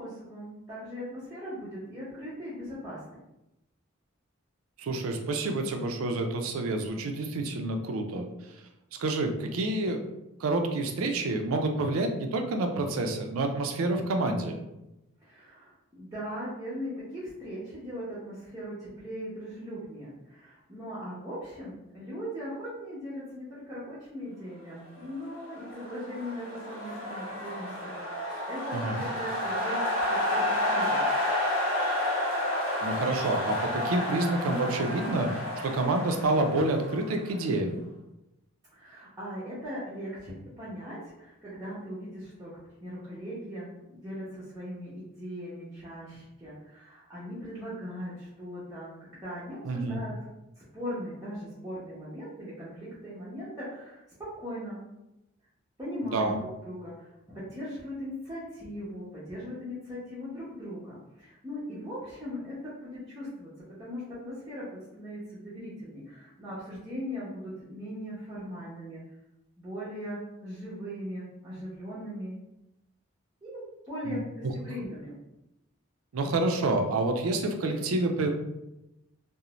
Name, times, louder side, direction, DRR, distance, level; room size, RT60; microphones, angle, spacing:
voice 1, 0.0-3.2 15.2-31.2 38.7-50.1 50.7-54.8 55.8-56.4 56.6-63.5 63.8-64.7 64.9-69.0 69.6-72.3 73.4-75.2, equal, 15° right, -11 dB, 0.7 m, -39 dB
voice 2, 4.8-8.3 9.0-10.0 10.4-14.6 28.7-29.0 32.8-37.8 49.6-50.0 56.1-56.4 74.0-74.2 74.4-74.5 76.1-78.3, right 2 dB, 85° right, 5 dB, 0.4 m, -28 dB
sound 1, 25.4-37.4, left 1 dB, 75° left, 0.8 m, -30 dB
2.5 x 2.0 x 3.0 m, 0.91 s
head